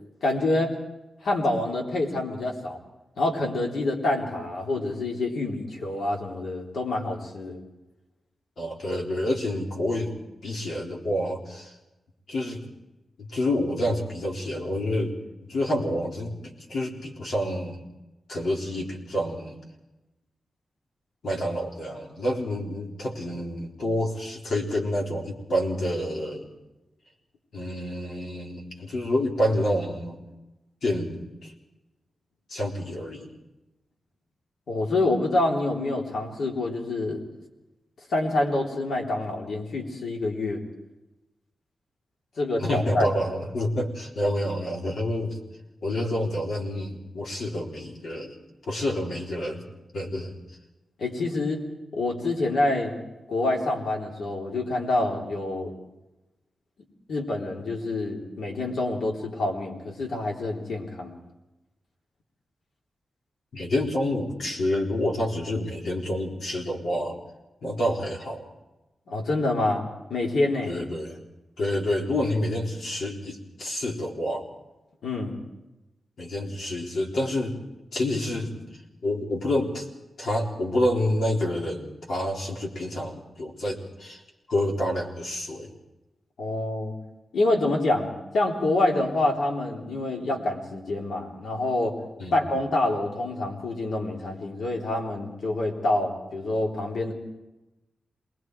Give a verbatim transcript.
感觉汉堡王的配餐比较少，然后肯德基的蛋挞、啊、或者是一些玉米球啊什么的都蛮好吃的。哦，对对，而且你口味比起来的话，就是就是我这样子比较起来的话，我觉得就是汉堡王真就是比不上肯德基，也比不上麦当劳这样，但是它顶多是可以跟那种一般的，嗯，就是说一般的那种店相比而已。我、哦、所以我不知道你有没有尝试过，就是三餐都吃麦当劳，连续吃一个月，这个挑战。没有没有没有没有，我觉得这种挑战不适合每一个，不适合每一个人，对对。哎、欸，其实我之前在国外上班的时候，我就看到有日本人，就是每天中午都吃泡面，可是他还是很健康。每天中午吃，如果他只是每天中午吃的话，那倒还好。哦，真的吗？每天呢？对对对对对，如果你每天只吃一次的话，嗯，每天只吃一次，但是前提是我我不知道。他我不知道那个人他是不是平常有在喝大量的水哦，因为怎么讲，像国外的话，他们因为要赶时间嘛，然后办公大楼通常附近都没餐厅，所以他们就会到比如说旁边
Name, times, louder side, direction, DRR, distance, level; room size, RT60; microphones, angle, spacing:
voice 1, 0.2-0.7 1.2-2.8 3.2-7.6 34.7-37.2 38.1-40.6 42.4-43.0 51.0-51.6 51.9-52.9 53.3-55.7 57.1-61.2 69.1-69.8 70.1-70.7 75.0-75.4 86.4-86.9 87.3-88.1 88.3-91.9 92.3-97.1, left 2 dB, 85° left, 0 dB, 3.5 m, -26 dB
voice 2, 8.6-10.1 10.4-11.7 12.3-12.6 13.2-17.8 18.3-19.6 21.2-26.5 27.5-30.2 30.8-31.5 32.5-33.3 42.6-45.4 45.8-48.4 48.7-49.6 49.9-50.6 63.5-67.2 67.6-68.5 70.7-71.2 71.6-74.5 76.2-77.6 77.9-78.7 79.0-79.9 80.2-84.2 84.5-85.7 92.2-92.4, left 1 dB, 70° left, -2 dB, 3.8 m, -28 dB
27.5 x 21.0 x 4.7 m, 1.0 s
wide cardioid pair, 160°, 0 cm